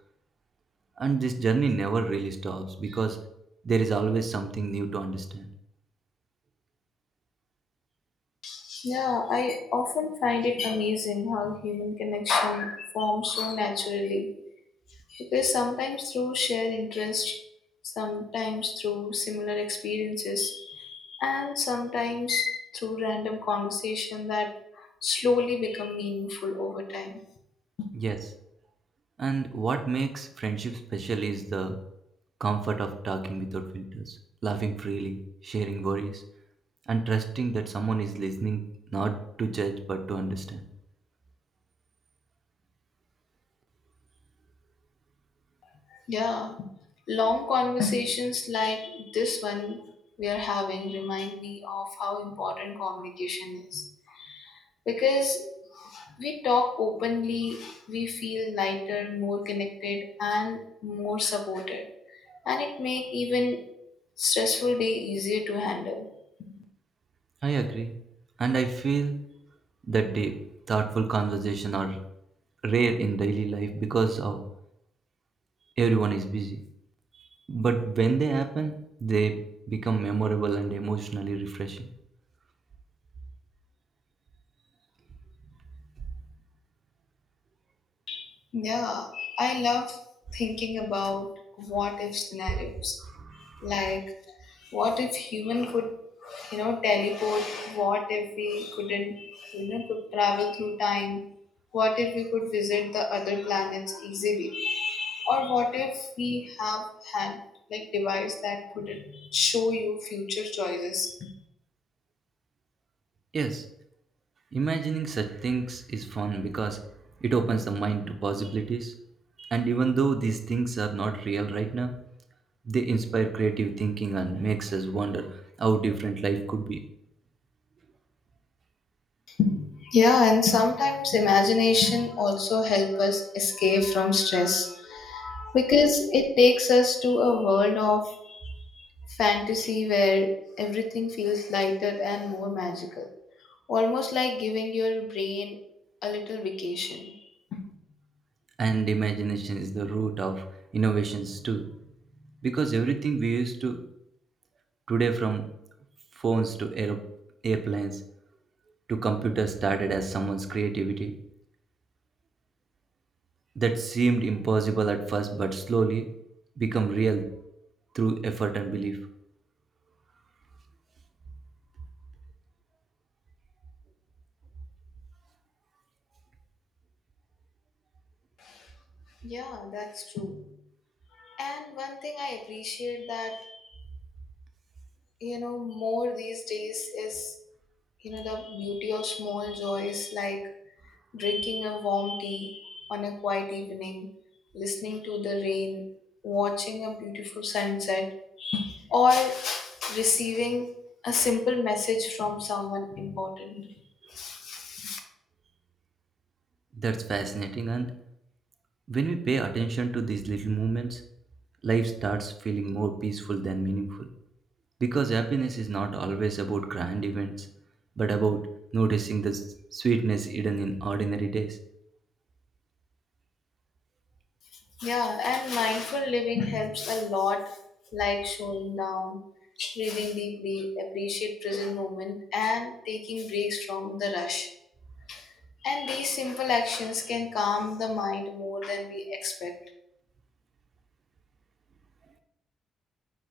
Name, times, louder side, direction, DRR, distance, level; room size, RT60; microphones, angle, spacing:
voice 1, 1.0-3.2 3.6-5.4 27.9-28.2 29.2-31.8 32.4-34.2 34.4-36.2 36.9-38.6 38.9-40.6 62.3-62.4 67.4-67.9 68.4-69.1 69.8-70.3 70.7-72.0 72.6-74.4 75.8-76.6 77.2-78.7 79.0-79.4 79.7-81.9 92.5-92.6 93.4-93.7 113.3-113.6 114.5-116.8 117.2-118.9 119.4-121.9 122.6-126.8 148.6-150.4 150.7-151.7 152.4-153.8 154.9-155.5 156.2-157.0 157.4-158.0 158.9-161.1 163.5-166.1 166.6-167.2 167.9-169.0 206.7-207.9 208.9-211.0 211.6-214.1 214.8-217.5 218.0-218.4 218.7-219.4 219.7-221.6, right 4 dB, 50° right, 6 dB, 1.2 m, -28 dB
voice 2, 8.4-14.3 15.1-17.4 17.8-24.5 24.8-27.2 27.8-27.9 45.9-46.6 47.1-49.8 50.2-54.6 54.9-55.5 55.7-63.6 64.2-66.1 88.1-90.0 90.3-91.3 91.6-93.0 93.6-94.0 94.4-95.9 96.2-101.2 101.7-107.4 107.7-111.3 129.3-140.3 140.6-143.0 143.7-145.6 146.0-147.2 147.5-147.7 178.4-178.7 179.2-180.4 181.2-183.7 185.2-187.3 188.0-190.4 191.1-194.1 194.5-195.8 196.2-198.1 198.4-200.7 201.0-203.7 204.1-205.0 224.8-227.6 227.9-229.2 229.6-234.5 235.1-235.3 235.6-239.5, left 4 dB, 65° left, 6 dB, 1.3 m, -28 dB
9.4 x 4.3 x 4.5 m, 0.79 s
hypercardioid pair, 50°, 0 cm